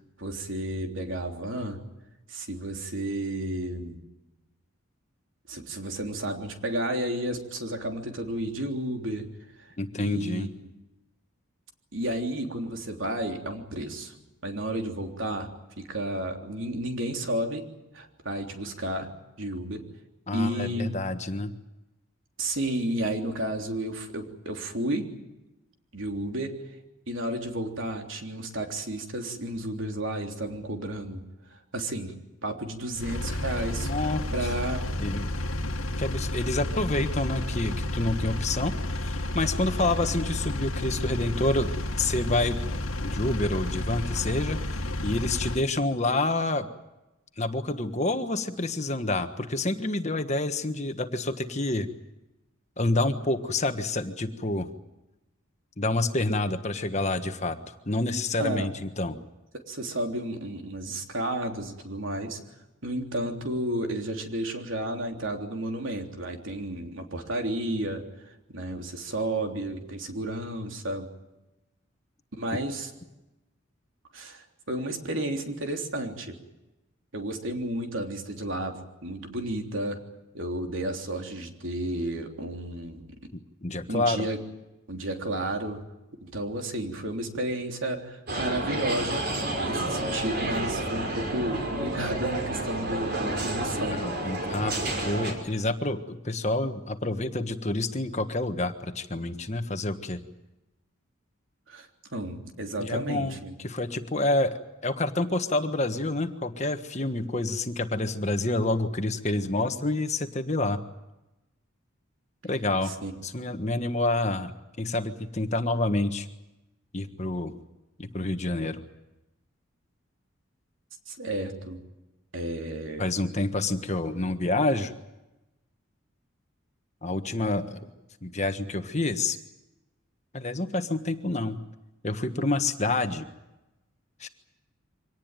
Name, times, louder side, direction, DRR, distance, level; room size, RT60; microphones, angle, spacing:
voice 1, 0.2-1.8 2.3-4.0 5.5-9.3 9.6-9.7 10.0-10.7 11.9-14.2 14.4-17.7 17.9-19.1 19.4-19.8 20.3-20.9 22.4-25.1 25.9-26.6 27.1-34.9 58.4-58.7 59.5-62.4 62.8-71.1 72.3-72.9 74.1-76.4 77.1-80.0 80.3-83.0 83.9-84.4 84.9-85.8 86.2-89.3 89.6-94.0 101.7-103.6 112.9-113.1 121.1-121.8 122.3-123.1, right 1 dB, 70° right, 3 dB, 3.4 m, -32 dB
voice 2, 9.8-10.5 20.3-21.5 33.8-34.2 35.0-35.3 36.0-41.7 42.0-42.6 43.0-46.7 47.4-51.9 52.8-54.7 55.8-59.2 83.6-84.3 93.9-100.2 102.8-110.8 112.4-112.9 113.2-116.3 116.9-117.5 118.0-118.8 123.0-124.9 127.0-127.8 128.2-129.4 130.3-131.6 132.0-133.3 134.2-134.3, left 2 dB, 35° left, 8 dB, 1.4 m, -28 dB
Engine, 33.0-45.6, left 1 dB, 85° left, 1.9 m, -31 dB
sound 1, 88.3-95.3, right 1 dB, 50° right, 5.5 m, -30 dB
24.5 x 18.5 x 9.1 m, 0.99 s
head